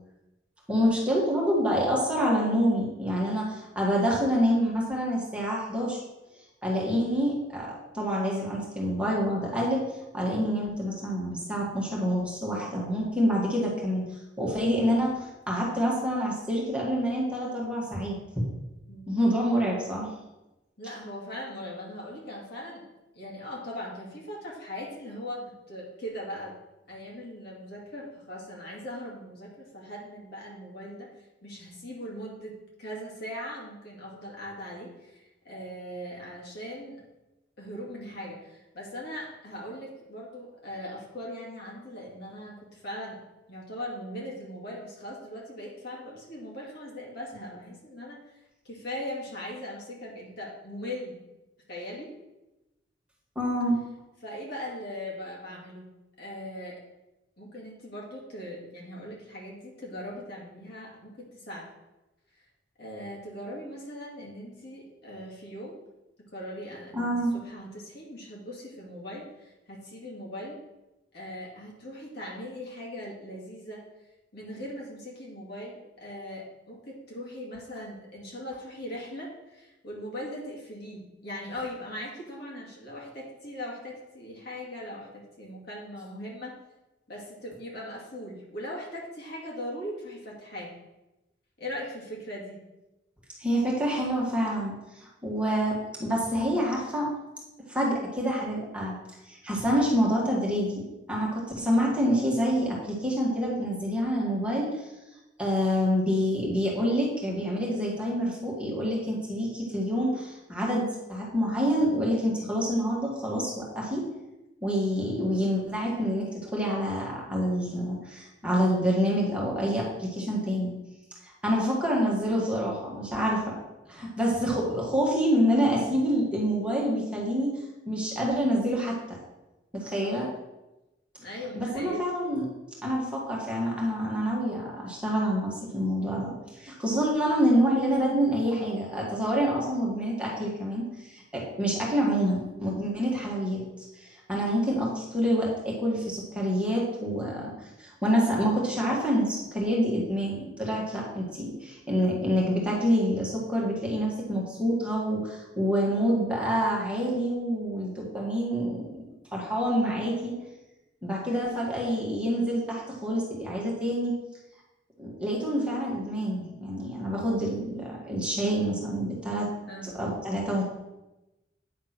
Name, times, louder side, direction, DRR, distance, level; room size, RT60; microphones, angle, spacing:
voice 1, 0.7-6.0 6.6-9.8 10.1-14.0 14.4-18.2 19.1-20.1 53.4-53.8 66.9-67.4 93.4-97.1 97.7-99.0 99.3-100.8 101.1-104.9 105.4-114.1 114.6-120.7 121.2-123.6 123.9-127.5 127.9-129.0 129.7-130.3 131.6-132.5 132.8-143.6 144.0-147.5 147.8-158.8 159.3-160.3 161.0-164.1 165.0-169.5 170.0-170.6, equal, 5° right, -5 dB, 1.8 m, -27 dB
voice 2, 20.8-22.8 23.1-26.5 26.9-31.1 31.4-37.0 37.6-43.2 43.5-51.2 51.7-52.1 54.2-55.9 56.2-56.8 57.4-61.7 62.3-62.4 62.8-65.8 66.3-70.6 71.1-73.8 74.3-86.6 87.1-90.7 91.6-92.6 130.0-130.3 131.2-132.1 142.2-142.3 169.7-169.9, left 1 dB, 60° left, -3 dB, 2.3 m, -40 dB
9.2 x 3.6 x 5.9 m, 0.99 s
head